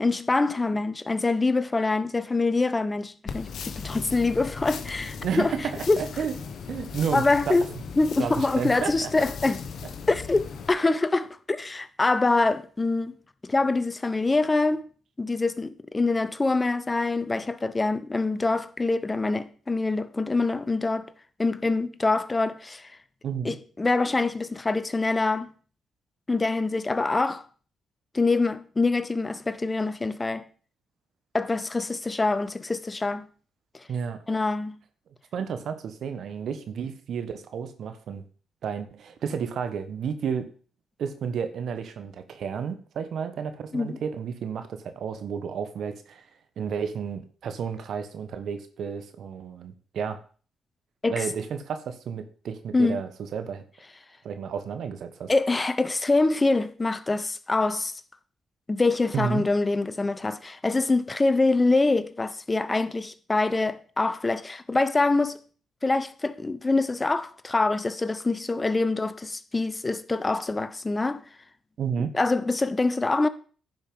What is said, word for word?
entspannter Mensch, ein sehr liebevoller, ein sehr familiärer Mensch. Ich bin trotzdem liebevoll. Nur aber um klarzustellen. Aber mh, ich glaube, dieses familiäre, dieses in der Natur mehr sein, weil ich habe dort ja im Dorf gelebt oder meine Familie wohnt immer noch im, dort, im, im Dorf dort. Mhm. Ich wäre wahrscheinlich ein bisschen traditioneller in der Hinsicht, aber auch die neben negativen Aspekte wären auf jeden Fall etwas rassistischer und sexistischer. Ja. Genau. Es war interessant zu sehen eigentlich, wie viel das ausmacht von dein. Das ist ja die Frage, wie viel ist von dir innerlich schon der Kern, sag ich mal, deiner Personalität, und wie viel macht das halt aus, wo du aufwächst, in welchen Personenkreis du unterwegs bist, und ja. Ex- ich finde es krass, dass du mit, dich mit Mhm. dir so selber, sag ich mal, auseinandergesetzt hast. Äh, Extrem viel macht das aus, welche Erfahrungen Mhm. du im Leben gesammelt hast. Es ist ein Privileg, was wir eigentlich beide auch vielleicht, wobei ich sagen muss, vielleicht fin- findest du es ja auch traurig, dass du das nicht so erleben durftest, wie es ist, dort aufzuwachsen, ne? Mhm. Also bist du, denkst du da auch mal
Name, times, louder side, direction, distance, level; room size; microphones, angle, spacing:
voice 1, 0.0-5.5 5.9-6.0 7.1-7.7 8.0-9.6 10.1-13.1 13.4-14.8 15.2-21.1 21.4-22.9 23.4-25.5 26.3-27.4 28.1-30.5 31.3-33.3 34.3-34.7 43.7-44.0 51.0-51.2 52.7-53.0 55.3-57.9 58.7-65.4 65.8-71.2 72.1-73.3, left 3 dB, 25° left, 0.8 m, -25 dB
sound 1, 3.3-10.7, left 5 dB, 65° left, 1.3 m, -38 dB
voice 2, 5.2-6.3 6.7-7.5 8.2-9.1 23.2-23.6 33.9-34.2 35.3-38.2 38.6-40.5 41.0-46.2 46.6-50.2 51.1-53.6 54.2-55.3 59.1-59.4 71.8-72.1, right 7 dB, 70° right, 1.2 m, -32 dB
10.5 x 5.6 x 5.4 m
supercardioid pair, 55°, 0 cm